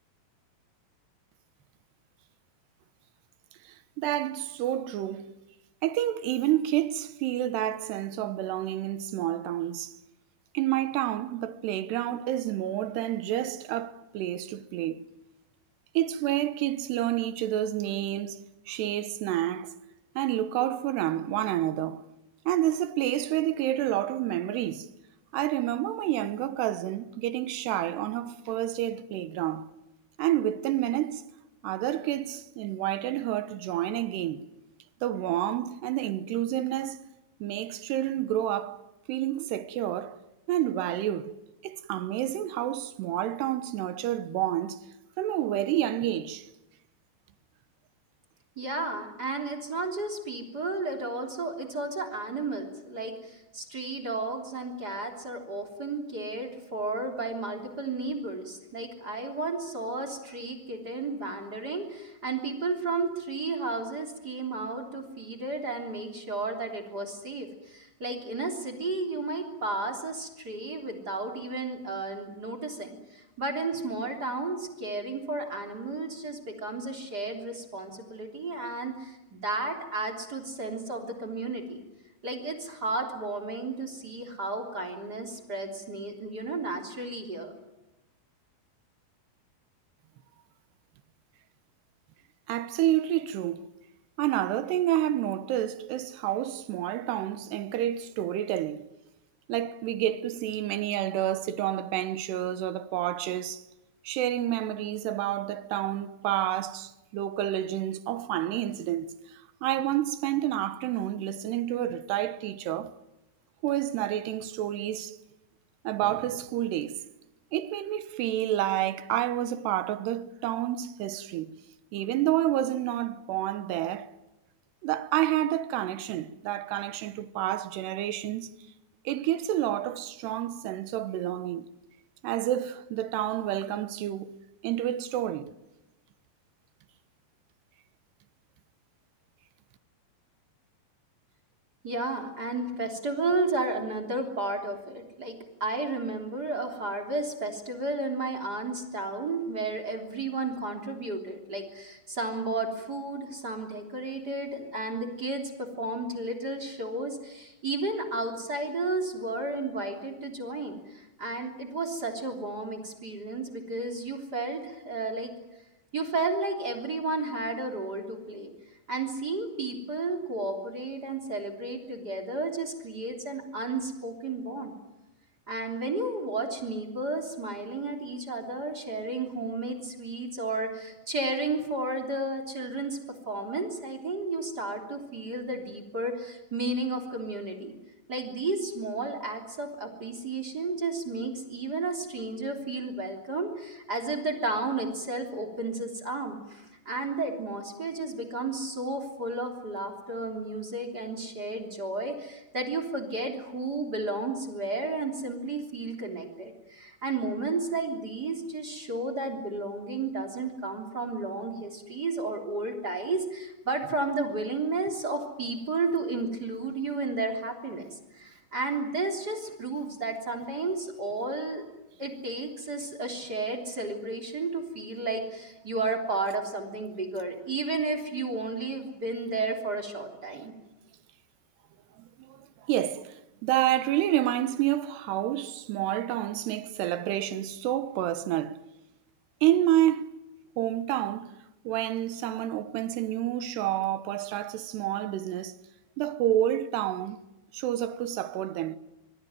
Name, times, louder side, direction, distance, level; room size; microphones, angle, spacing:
voice 1, 4.0-5.3 5.8-10.0 10.5-15.1 15.9-19.7 20.2-22.0 22.5-24.9 25.3-29.7 30.2-31.2 31.6-34.4 35.0-37.0 37.4-38.8 39.1-40.2 40.5-41.4 41.6-44.8 45.2-46.5 92.5-93.7 94.2-98.9 99.5-103.6 104.0-112.9 113.6-115.2 115.8-117.0 117.5-121.6 121.9-124.1 124.8-128.5 129.1-131.7 132.2-134.3 134.6-135.5 232.0-238.6 239.4-240.2 240.6-241.3 241.6-245.6 246.0-247.2 247.5-248.8, right 13 dB, 75° right, 3.0 m, -29 dB
voice 2, 48.6-81.8 82.2-87.5 141.8-165.3 165.9-168.5 168.9-174.7 175.5-183.0 183.2-187.7 188.1-221.7 222.0-230.5, right 3 dB, 25° right, 3.3 m, -32 dB
25.0 x 23.0 x 9.3 m
omnidirectional pair, 5.1 m